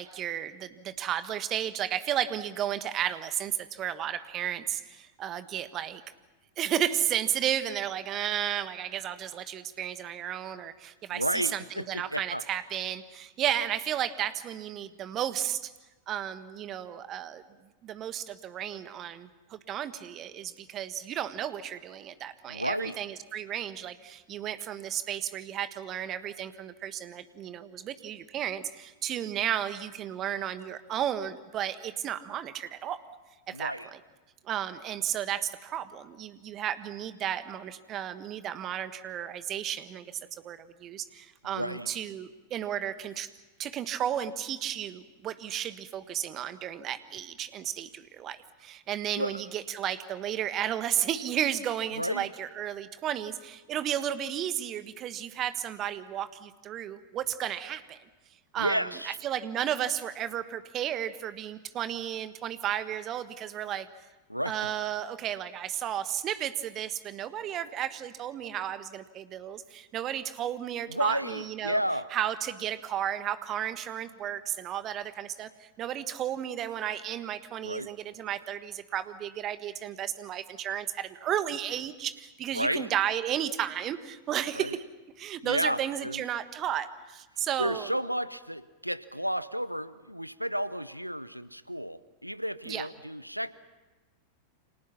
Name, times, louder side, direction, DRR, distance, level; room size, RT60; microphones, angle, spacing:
voice 1, 0.0-6.0 6.6-15.7 16.1-17.4 17.8-33.1 33.5-34.0 34.4-43.3 43.6-58.0 58.5-63.9 64.4-71.8 72.1-84.8 85.2-87.9 92.7-92.9, right 10 dB, 30° right, 13 dB, 1.3 m, -33 dB
voice 2, 11.1-12.4 22.5-23.0 33.5-33.9 41.4-41.9 49.2-49.4 51.9-52.3 58.6-59.2 64.3-64.7 70.9-72.1 77.6-77.9 82.5-82.9 84.5-84.8 85.4-86.2 87.3-93.5, equal, 90° right, 17 dB, 0.8 m, -32 dB
29.0 x 26.5 x 5.9 m, 1.1 s
figure-of-eight pair, 90°, 0 cm